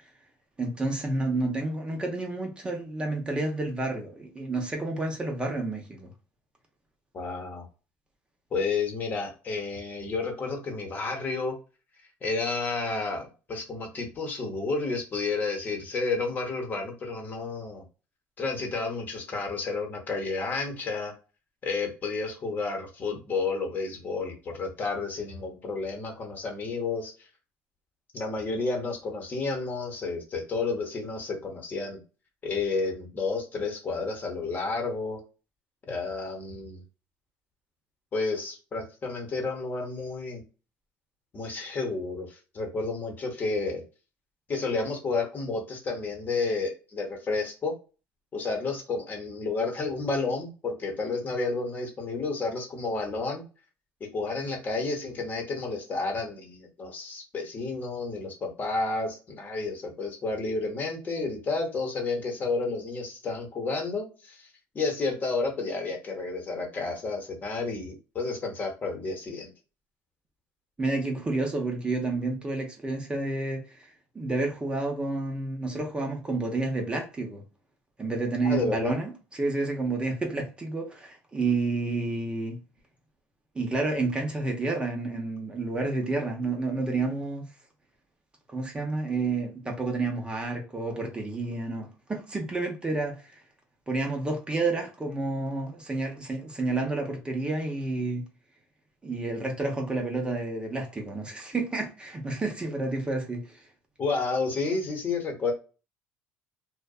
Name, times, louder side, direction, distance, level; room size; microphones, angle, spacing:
voice 1, 0.6-6.1 70.8-73.9 74.1-77.4 78.0-82.6 83.5-87.4 88.5-93.2 93.9-98.2 99.0-103.6, right 2 dB, 20° right, 0.7 m, -30 dB
voice 2, 7.1-7.7 8.5-11.6 12.2-17.8 18.4-21.1 21.6-27.3 28.1-32.0 32.4-35.2 35.9-36.8 38.1-40.4 41.3-43.8 44.5-47.7 48.3-53.4 54.0-64.5 64.7-69.5 78.4-79.0 104.0-105.5, left 3 dB, 35° left, 0.9 m, -31 dB
2.5 x 2.2 x 2.3 m
supercardioid pair, 95°, 5 cm